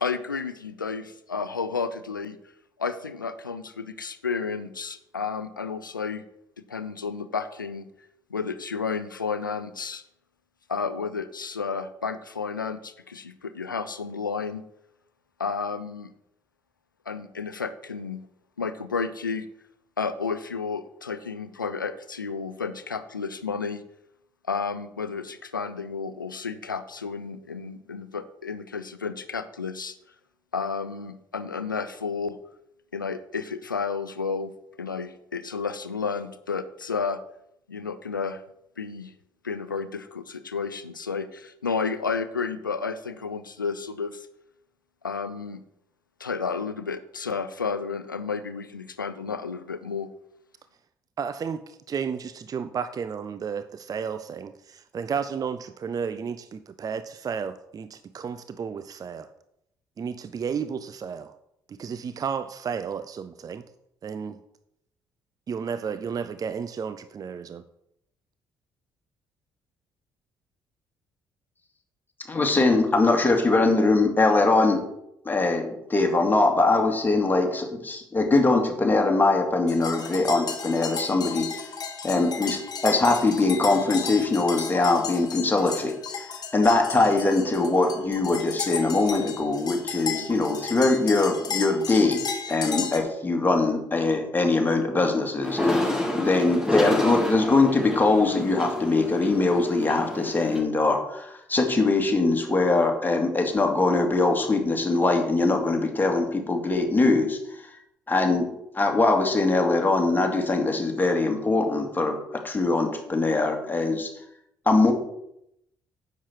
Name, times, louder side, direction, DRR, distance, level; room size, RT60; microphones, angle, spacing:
voice 1, 0.0-2.4 2.8-6.2 6.7-7.9 8.3-10.0 10.7-14.6 15.4-16.1 17.1-18.2 18.6-19.5 20.0-23.8 24.5-30.0 30.5-32.4 32.9-34.5 34.8-37.2 37.7-38.4 38.8-39.1 39.4-44.3 45.0-45.6 46.2-50.1, left 5 dB, 90° left, 13 dB, 0.5 m, -31 dB
voice 2, 51.2-59.3 60.0-61.4 61.7-63.6 64.0-64.4 65.5-67.6, right 6 dB, 35° right, 12 dB, 0.6 m, -32 dB
voice 3, 72.3-74.8 75.3-81.5 82.0-86.3 86.5-92.2 92.5-107.4 108.1-108.5 108.7-112.1 112.4-114.1 114.7-114.9, left 3 dB, 20° left, 2 dB, 2.3 m, -22 dB
sound 1, 79.7-93.0, left 6 dB, 40° left, 1.8 m, -34 dB
sound 2, 95.4-100.6, left 1 dB, 5° right, 3.6 m, -28 dB
10.0 x 7.9 x 4.6 m, 0.79 s
figure-of-eight pair, 45°, 10 cm